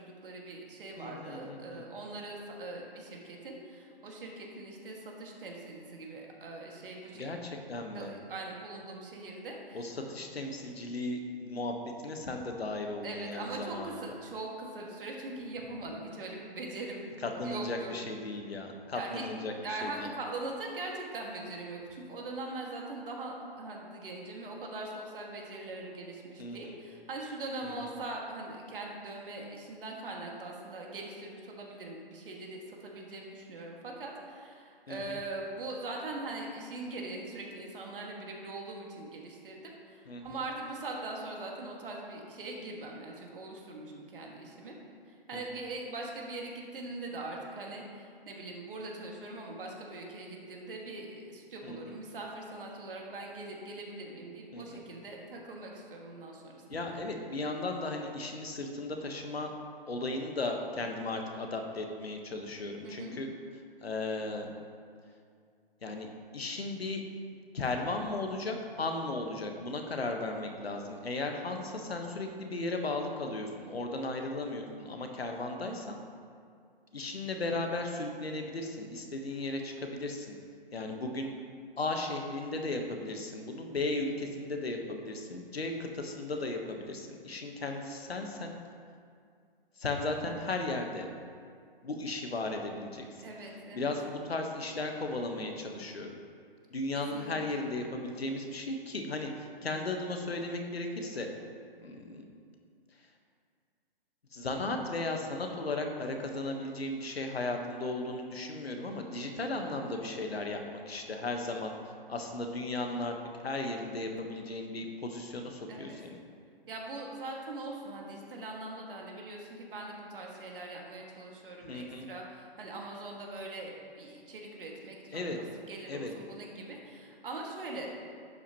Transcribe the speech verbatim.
kurdukları bir şey vardı. Ee, onları e, bir şirketin, o şirketin işte satış temsilcisi gibi e, şey bu Gerçekten mi? Aynı bulunduğum şehirde. O satış temsilciliği muhabbetine sen de dahil oldun. Evet yani ama zamanında. çok kısa, çok kısa bir süre çünkü iyi yapamadım. Hiç öyle bir becerim Katlanılacak yoktu. bir şey değil ya. Katlanılacak yani, bir şey yani değil. Katlanılacak gerçekten becerim yok. Çünkü o dönemler zaten daha hadi gencim ve o kadar sosyal becerilerim gelişmiş Hı. değil. Hani şu dönem olsa hani kendi dövme işinden kaynaklı aslında geliştirmiş olabilirim. Bir şeyleri satabileceğimi düşünüyorum. Fakat e, bu zaten hani işin gereği sürekli insanlarla birebir olduğum için geliştirdim. Hı. Ama artık bu saatten sonra zaten o tarz bir şeye girmem yani çünkü oluşturmuşum kendi işimi. Hani bir, başka bir yere gittiğimde de artık hani ne bileyim burada çalışıyorum ama başka bir ülkeye gittiğimde bir stüdyo bulurum. Misafir sanatçı olarak ben gele, gelebilir miyim deyip Hı. o şekilde takılmak istiyorum bundan sonrasında. Ya evet bir yandan da hani işini sırtında taşıma olayını da kendime artık adapte etmeye çalışıyorum. Hı. Çünkü e, yani işin bir kervan mı olacak, han mı olacak? Buna karar vermek lazım. Eğer hansa sen sürekli bir yere bağlı kalıyorsun. Oradan ayrılamıyorsun. Ama kervandaysan işinle beraber sürüklenebilirsin. İstediğin yere çıkabilirsin. Yani bugün A şehrinde de yapabilirsin. Bunu B ülkesinde de yapabilirsin. C kıtasında da yapabilirsin. İşin kendisi sensen. Sen zaten her yerde bu işi var edebileceksin. Evet, evet. Biraz bu tarz işler kovalamaya çalışıyorum. Dünyanın her yerinde yapabileceğimiz bir şey ki hani kendi adıma söylemek gerekirse zanaat veya sanat olarak para kazanabileceğim bir şey hayatımda olduğunu düşünmüyorum ama dijital anlamda bir şeyler yapmak işte her zaman aslında dünyanın artık her yerinde yapabileceğin bir pozisyona sokuyor evet. seni. Ya bu zaten olsun hani dijital anlamda da hani biliyorsun ki ben de bu tarz şeyler yapmaya çalışıyorum Hı-hı. ekstra hani Amazon'da böyle bir içerik üretmek evet, gelir evet. olsun bunun gibi ama şöyle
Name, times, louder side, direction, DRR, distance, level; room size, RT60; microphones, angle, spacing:
voice 1, 0.0-7.4 7.9-9.9 13.0-17.1 17.4-17.9 18.9-19.2 19.6-44.7 45.1-56.9 62.8-63.2 93.2-93.9 96.9-97.6 115.7-116.0 116.7-127.9, right 2 dB, 60° right, -1 dB, 2.1 m, -42 dB
voice 2, 1.0-1.8 7.1-8.1 9.7-14.0 17.2-20.1 26.4-26.7 27.6-27.9 34.9-35.2 40.1-40.4 45.3-45.4 51.6-51.9 54.5-54.8 56.7-59.5 59.9-63.3 63.8-64.5 65.8-67.0 67.5-76.0 76.9-80.3 80.7-81.3 81.8-88.5 89.8-91.1 91.8-93.0 93.7-96.1 96.7-101.3 101.8-102.2 104.3-111.7 112.1-113.1 113.4-116.2 121.7-122.0 125.1-125.4 125.9-126.1, left 2 dB, 80° left, 3 dB, 1.4 m, -36 dB
11.0 x 8.4 x 3.1 m, 2.2 s
figure-of-eight pair, 135°, 30 cm